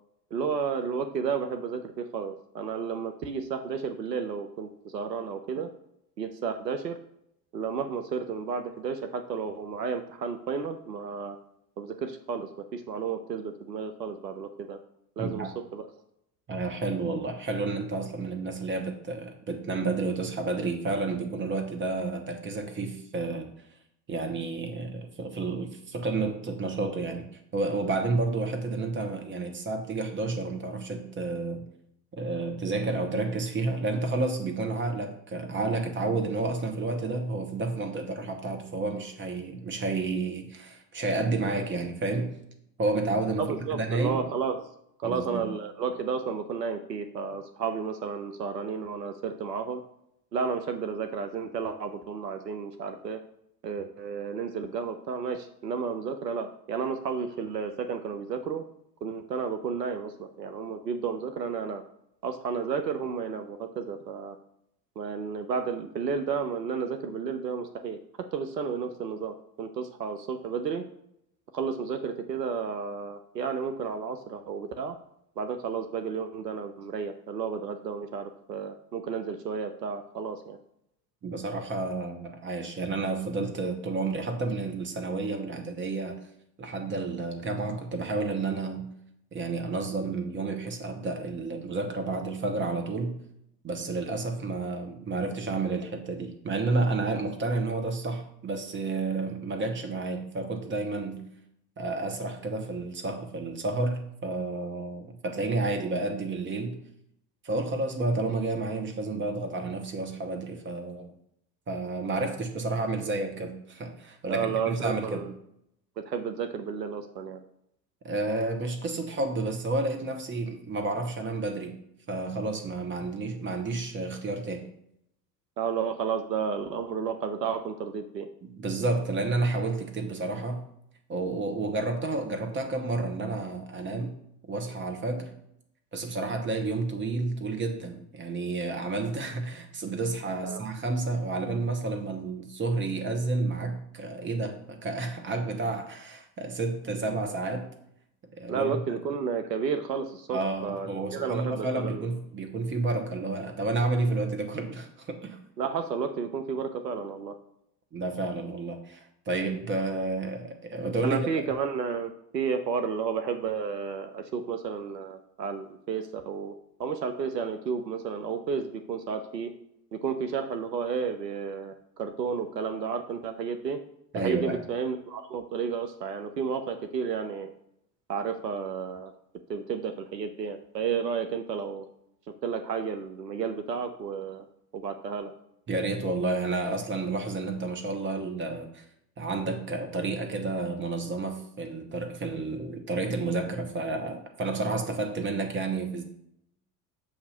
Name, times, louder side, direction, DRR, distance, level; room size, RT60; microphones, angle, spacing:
voice 1, 0.3-5.7 6.2-7.0 7.5-11.4 11.8-14.8 15.2-15.9 43.4-44.7 45.0-49.8 50.3-53.2 53.6-58.6 59.0-61.8 62.2-64.4 65.0-68.0 68.3-70.8 71.5-75.0 75.4-80.6 114.3-115.3 116.0-117.4 125.6-128.3 140.4-140.6 148.5-152.0 155.6-157.4 161.0-166.5 166.8-169.5 169.9-173.8 174.1-177.5 178.1-179.1 179.5-181.9 182.4-184.5 184.7-185.3, right 6 dB, 80° right, 7 dB, 0.7 m, -32 dB
voice 2, 15.2-15.5 16.5-23.5 24.1-31.7 32.1-42.4 42.8-44.2 45.0-45.5 81.2-86.2 86.6-88.9 89.3-93.2 93.6-101.3 101.8-106.8 107.4-111.1 111.7-115.3 118.0-121.8 122.1-124.7 128.4-130.7 131.1-134.2 134.4-135.4 135.9-147.7 148.3-148.8 150.3-155.4 157.9-161.3 174.1-174.6 185.7-188.8 189.2-196.0, right 3 dB, 25° right, 5 dB, 1.1 m, -30 dB
7.2 x 2.8 x 5.6 m, 0.76 s
figure-of-eight pair, 70°, 49 cm